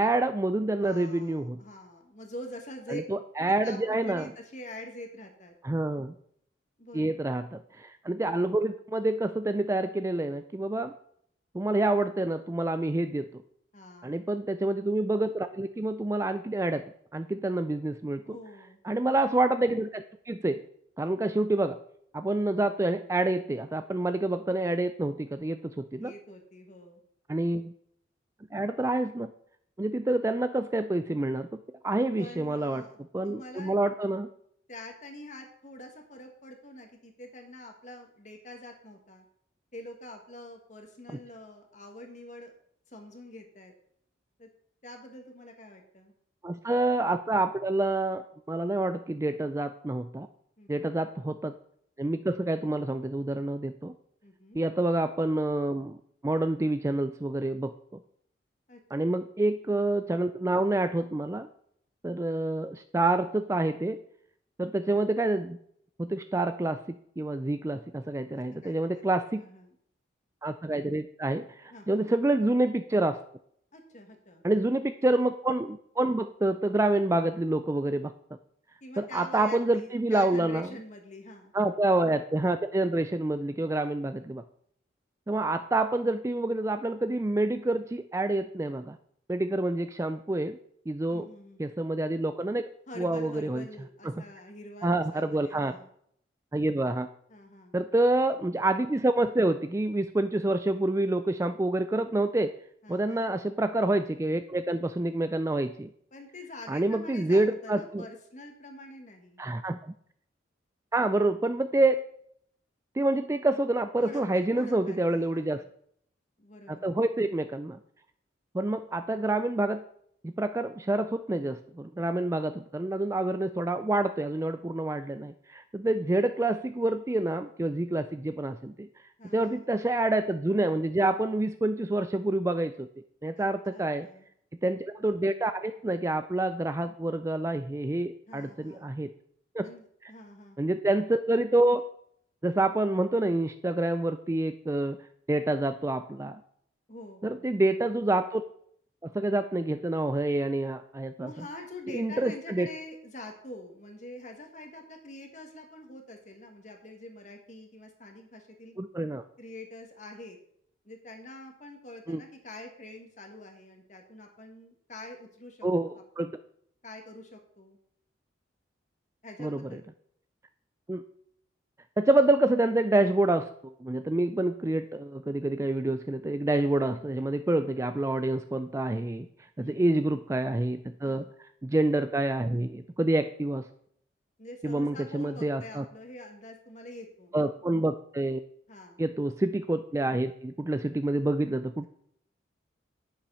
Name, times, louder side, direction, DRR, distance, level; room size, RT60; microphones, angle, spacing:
voice 1, 0.0-1.6 2.9-4.3 5.6-6.1 6.9-10.9 11.5-13.3 14.0-16.8 17.1-18.4 18.8-20.6 21.0-21.8 22.1-26.1 27.3-27.7 28.5-29.3 29.8-31.5 31.8-32.8 33.1-34.3 46.4-48.2 48.5-50.3 50.7-51.5 52.0-53.9 54.5-56.0 56.2-57.7 58.9-61.5 62.0-64.0 64.6-65.6 66.0-66.8 67.2-69.4 70.4-73.2 74.4-78.1 79.0-80.7 81.5-84.4 85.3-89.0 89.3-90.6 90.9-91.3 91.6-92.7 93.0-93.7 94.0-94.2 94.8-95.8 96.5-97.1 97.7-102.5 102.9-105.9 106.7-108.1 109.4-109.9 110.9-112.0 113.0-115.6 116.7-117.8 118.5-119.8 120.2-128.9 129.3-132.9 133.2-134.1 134.6-139.1 139.5-139.7 140.6-141.8 142.4-145.0 145.3-146.4 147.2-148.4 149.0-151.3 151.9-152.7 158.8-159.2 162.1-162.2 165.6-166.3 169.4-169.8 170.9-171.0 172.0-179.3 179.6-183.7 184.6-185.8 187.3-188.4 189.0-191.9, right 2 dB, 15° right, 10 dB, 0.3 m, -27 dB
voice 2, 0.8-3.0 3.4-5.5 6.8-7.1 13.7-14.2 18.2-18.8 26.0-27.0 32.2-33.0 33.3-33.7 34.7-39.3 39.7-42.5 42.9-43.7 44.4-44.5 44.8-46.1 50.6-51.0 54.2-54.6 58.7-58.8 68.6-69.8 71.7-72.2 73.7-74.6 78.8-81.5 91.1-91.6 92.9-95.9 97.3-97.8 102.8-103.4 106.1-109.4 114.0-115.7 116.4-116.9 129.2-129.6 133.4-134.3 138.3-139.0 139.6-140.8 146.9-147.5 151.2-158.8 159.4-160.4 160.9-166.0 166.8-167.8 169.2-169.8 179.6-180.0 181.0-181.3 184.4-187.3 188.7-189.0, left 1 dB, 40° left, 4 dB, 1.7 m, -45 dB
9.6 x 7.1 x 5.6 m, 0.67 s
head